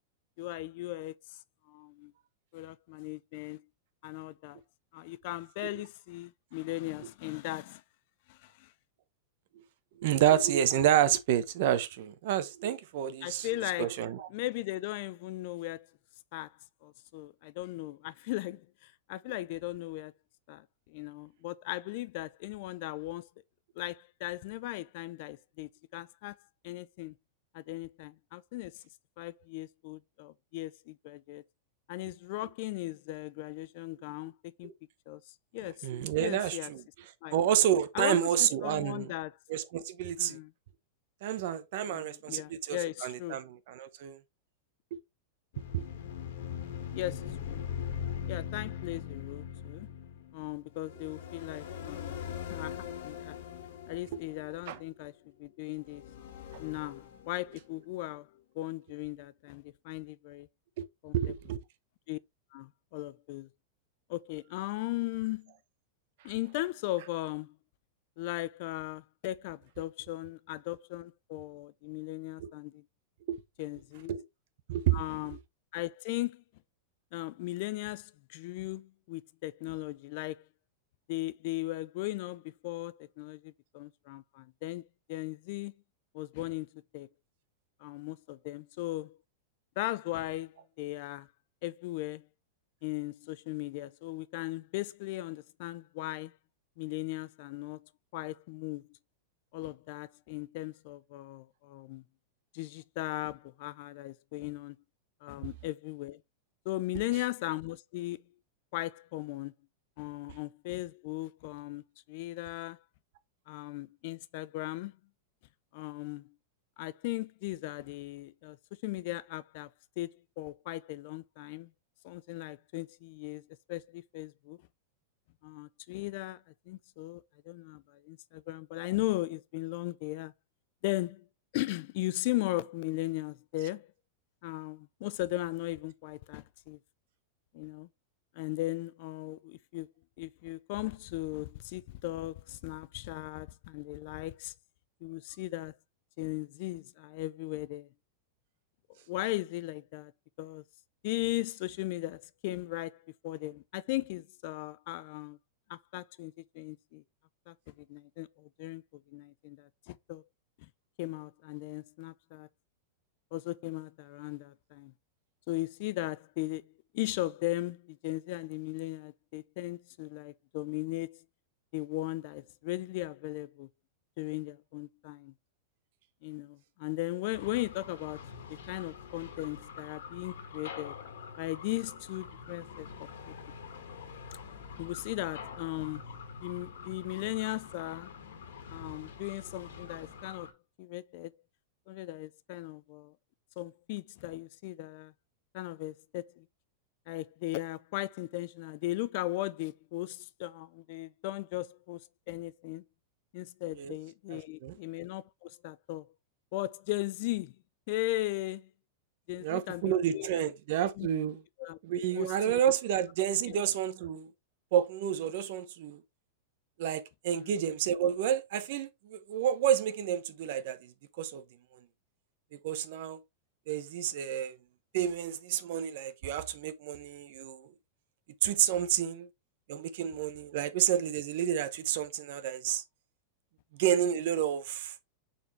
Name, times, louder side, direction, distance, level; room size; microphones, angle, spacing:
voice 1, 0.4-1.4 1.7-2.1 2.5-3.7 4.0-4.6 4.9-7.8 8.3-8.7 13.2-14.0 14.3-15.9 16.3-20.1 20.5-23.3 23.8-26.4 26.6-27.1 27.5-28.8 29.2-31.4 31.9-34.7 35.1-36.7 37.2-37.4 37.9-39.4 40.2-40.5 41.8-43.4 46.9-47.6 48.3-49.9 50.3-53.4 53.9-55.1 55.4-56.0 56.6-58.3 58.6-60.5 61.0-61.3 62.1-62.2 62.5-63.5 64.1-65.5 66.2-67.6 68.2-72.8 73.6-74.1 74.9-75.4 75.7-76.4 77.1-80.5 81.1-85.7 86.1-87.1 87.8-89.2 89.8-91.3 91.6-92.3 92.8-96.3 96.8-99.0 99.5-102.0 102.5-104.8 105.2-106.2 106.7-108.2 108.7-109.5 110.0-112.8 113.5-115.0 115.7-116.3 116.8-118.6 118.8-119.7 120.0-121.7 122.0-124.6 125.4-130.3 130.8-131.3 131.5-133.9 134.4-136.8 137.5-137.9 138.4-139.9 140.2-144.5 145.0-145.8 146.2-147.9 149.1-150.1 150.4-150.6 151.0-155.4 155.7-157.0 157.5-160.2 160.6-160.7 161.0-162.5 163.3-164.9 165.5-171.2 171.7-173.7 174.2-175.3 176.2-178.3 178.7-181.0 181.4-183.3 184.8-186.0 186.4-188.1 188.7-190.5 190.8-191.3 191.9-193.1 193.6-195.1 195.5-196.5 197.1-202.0 202.3-202.8 203.3-206.1 206.5-207.6 207.9-208.7 209.3-210.4 211.0-211.1 211.6-211.8 212.1-212.6 213.5-213.6 217.3-217.6, left 18 dB, 50° left, 0.5 m, -37 dB
voice 2, 10.0-13.5 13.8-14.3 35.8-36.8 37.3-39.1 39.5-40.4 41.2-42.4 42.7-44.2 45.7-45.8 54.7-54.8 60.8-60.9 61.1-61.6 72.4-72.5 73.3-73.4 74.1-74.2 74.7-75.0 203.8-203.9 204.3-204.7 209.4-211.4 211.8-214.3 214.7-216.0 216.8-220.8 221.2-221.4 222.6-223.2 223.7-224.6 224.9-227.7 228.4-229.3 229.7-232.8 233.7-234.9, right 10 dB, 60° right, 1.0 m, -29 dB
sound 1, 45.5-55.1 55.8-57.8, left 9 dB, 70° left, 1.6 m, -40 dB
sound 2, 177.3-190.5, left 6 dB, 85° left, 1.6 m, -46 dB
6.9 x 4.3 x 3.2 m
supercardioid pair, 155°, 0 cm